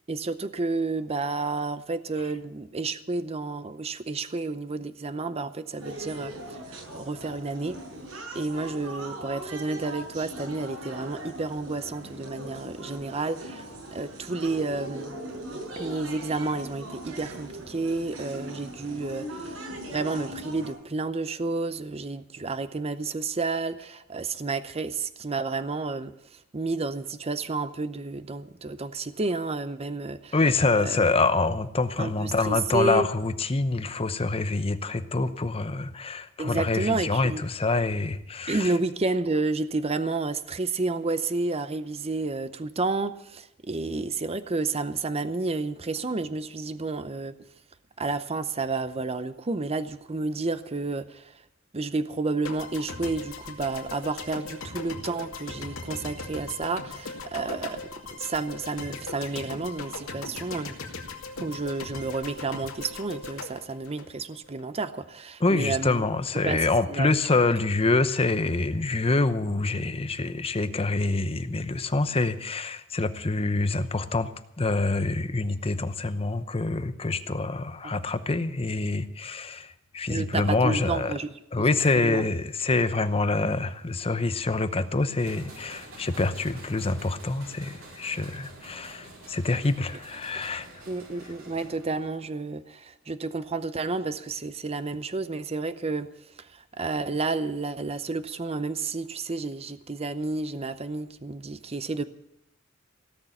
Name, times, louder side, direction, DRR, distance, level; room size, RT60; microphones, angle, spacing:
voice 1, 0.1-7.8 8.3-15.2 15.8-30.3 30.7-31.0 32.0-33.1 36.4-37.4 38.5-47.4 48.0-51.4 51.7-57.8 58.1-60.8 61.4-66.1 66.4-67.2 77.8-77.9 80.1-81.7 81.9-82.2 90.9-96.1 96.4-102.0, right 3 dB, 30° right, 12 dB, 0.7 m, -31 dB
sound 1, 5.8-20.7, right 1 dB, 90° right, 6.1 m, -40 dB
voice 2, 30.3-38.7 65.4-74.3 74.6-81.1 81.5-90.7, left 3 dB, 30° left, 10 dB, 0.8 m, -26 dB
sound 2, 52.4-64.6, left 3 dB, 85° left, 2.5 m, -39 dB
sound 3, 85.2-92.3, right 1 dB, 70° right, 4.3 m, -47 dB
17.5 x 6.7 x 9.9 m, 0.79 s
head